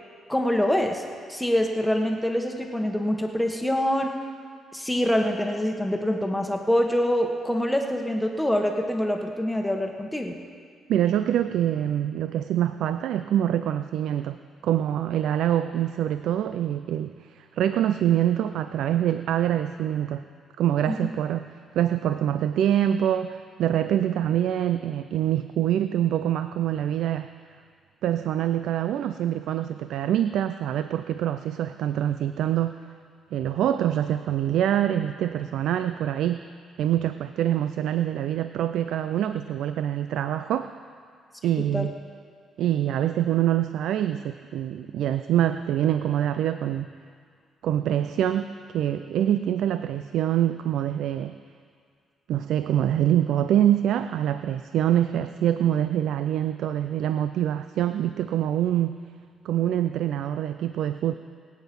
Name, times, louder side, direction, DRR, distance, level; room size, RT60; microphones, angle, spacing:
voice 1, 0.3-1.0 1.3-4.1 4.7-10.3 20.9-21.1 41.7-41.9, left 1 dB, 5° left, 2 dB, 1.3 m, -25 dB
voice 2, 10.9-14.4 14.6-20.2 20.6-21.5 21.7-27.3 28.0-32.7 33.3-36.4 36.8-40.7 41.4-42.0 42.6-46.9 47.6-48.5 48.7-51.4 52.3-59.0 59.4-61.1, right 11 dB, 80° right, 11 dB, 0.4 m, -25 dB
22.5 x 8.3 x 5.3 m, 2.1 s
cardioid pair, 90°, 0 cm